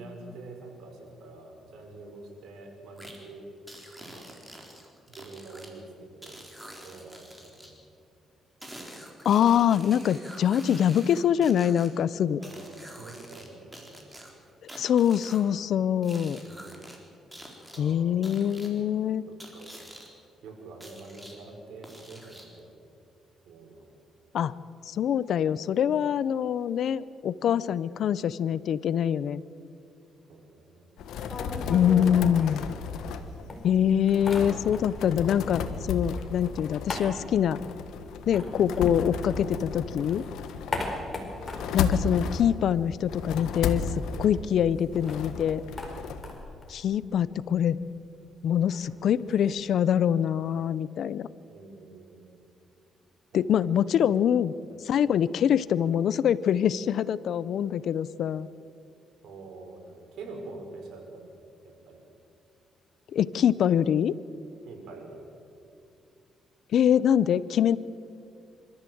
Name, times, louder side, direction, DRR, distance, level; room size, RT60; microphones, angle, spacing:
voice 1, 0.0-3.4 4.1-4.3 5.1-6.4 6.8-7.2 7.5-7.7 12.4-14.0 16.4-16.9 17.7-18.3 19.5-19.7 20.4-22.8 23.5-23.9 30.3-30.9 40.6-41.0 51.5-52.3 53.3-53.7 54.7-54.9 59.2-61.3 61.6-62.0 64.7-65.2, right 3 dB, 75° right, 1 dB, 5.3 m, -46 dB
sound 1, 3.0-3.2 3.7-5.7 6.2-7.7 8.6-11.9 12.4-13.5 13.7-15.5 16.0-17.0 17.3-17.8 18.2-18.7 19.4-20.1 20.8-21.4 21.8-22.6, right 1 dB, 10° right, 4.0 m, -46 dB
voice 2, 9.2-12.4 14.8-16.4 17.8-19.2 24.3-24.5 24.9-29.4 31.7-32.6 33.6-37.6 38.3-40.2 41.7-43.8 44.2-45.6 46.7-47.8 48.4-51.3 53.3-54.5 54.9-58.5 63.1-64.1 66.7-67.8, left 9 dB, 70° left, 18 dB, 0.6 m, -24 dB
sound 2, 31.0-46.4, left 5 dB, 85° left, 1.4 m, -34 dB
sound 3, 31.0-33.2 33.5-35.1 35.4-39.6 39.9-43.2 43.4-43.5 43.8-49.6, left 2 dB, 25° left, 4.5 m, -40 dB
25.5 x 14.0 x 7.9 m, 2.5 s
cardioid pair, 90°, 0 cm